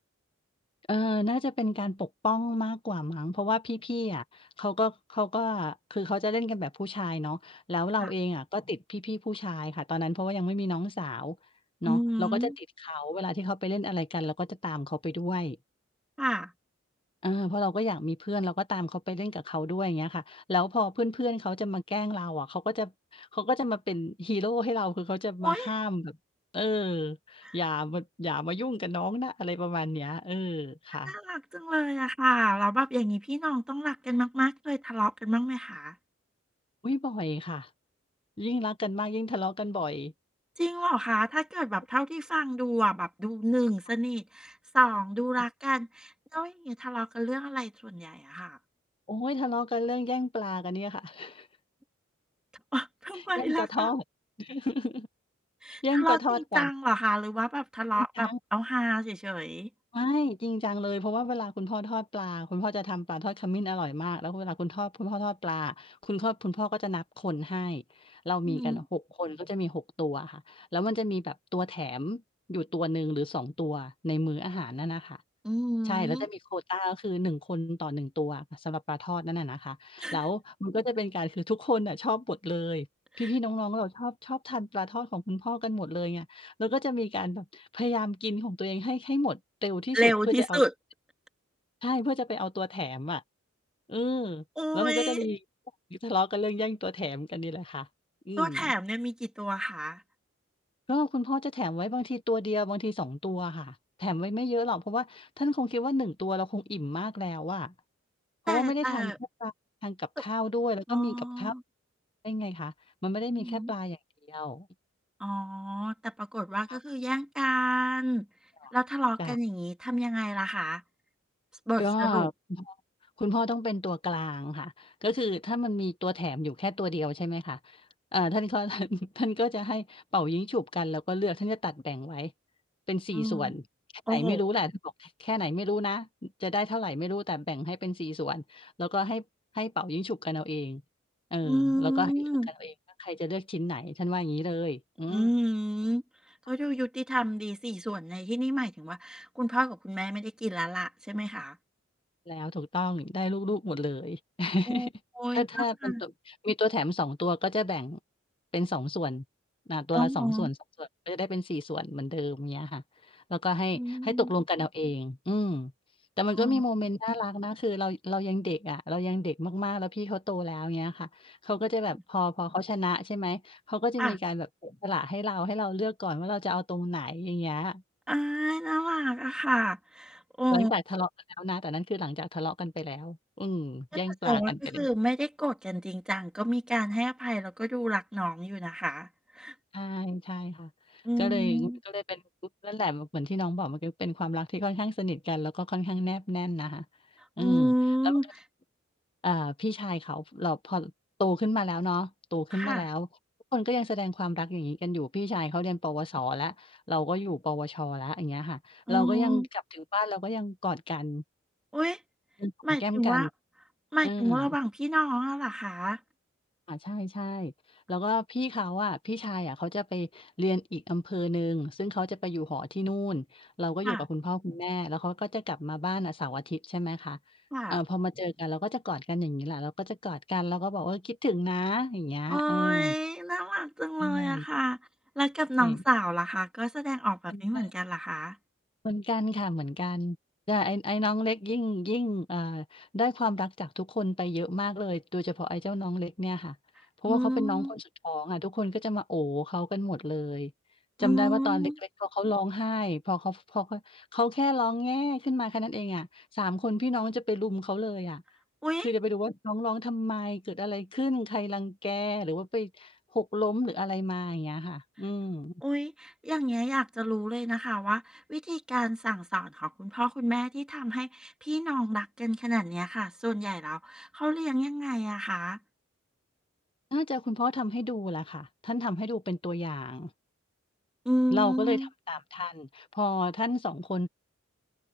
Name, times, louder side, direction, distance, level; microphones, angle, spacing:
voice 1, 0.9-11.4 11.8-15.6 17.2-26.1 26.5-31.1 36.8-37.7 38.4-40.1 49.1-51.5 53.1-54.0 54.4-55.1 55.8-56.7 58.0-58.4 59.9-72.2 72.5-75.2 75.8-82.9 83.2-90.6 91.8-93.2 93.9-94.4 94.7-95.4 95.9-97.9 98.3-98.6 100.9-107.7 108.5-109.1 109.4-109.5 109.8-111.5 112.2-112.7 113.0-114.0 114.3-114.7 116.7-116.8 118.6-118.7 119.2-119.4 121.8-122.6 123.2-127.6 128.1-132.3 132.9-133.6 134.1-139.2 139.5-140.8 141.3-142.1 142.6-142.7 143.0-145.3 152.3-154.9 155.3-158.0 158.5-159.2 159.7-162.8 163.3-165.7 166.2-177.8 180.5-181.1 181.4-184.8 189.7-190.7 191.2-192.2 192.6-196.8 197.4-197.7 198.0-198.1 199.2-200.9 201.2-203.1 203.5-209.5 209.7-211.2 212.4-212.5 212.8-213.3 214.0-214.5 216.7-217.5 217.9-227.2 227.7-232.9 234.0-234.4 235.6-235.8 237.3-237.7 238.8-240.2 240.5-246.5 247.0-250.5 251.0-251.7 252.0-258.2 258.8-265.5 276.9-280.1 281.3-284.1, left 2 dB, 25° left, 0.9 m, -31 dB
voice 2, 11.8-12.5 16.2-16.5 25.4-25.7 27.4-27.6 31.0-36.0 40.6-48.6 52.7-53.9 55.6-59.7 68.5-68.8 75.4-76.3 80.0-80.2 83.2-83.3 89.9-90.7 94.6-95.3 98.4-100.0 108.5-109.2 110.9-111.6 113.3-113.7 115.2-118.3 118.7-120.8 121.7-122.3 133.1-133.6 134.1-134.4 141.4-142.5 145.1-146.0 146.5-151.6 154.7-154.9 155.2-156.0 159.9-160.5 163.7-164.3 166.3-166.6 174.0-174.2 178.1-180.7 184.2-189.1 189.3-189.5 191.0-191.8 197.4-198.2 202.5-202.9 208.9-209.5 211.7-212.0 212.6-213.3 213.9-216.0 223.8-224.1 227.5-227.8 232.3-234.8 235.2-238.4 247.1-247.7 251.0-251.7 258.6-258.9 265.6-275.6 281.1-281.9, equal, 5° right, 2.4 m, -29 dB
head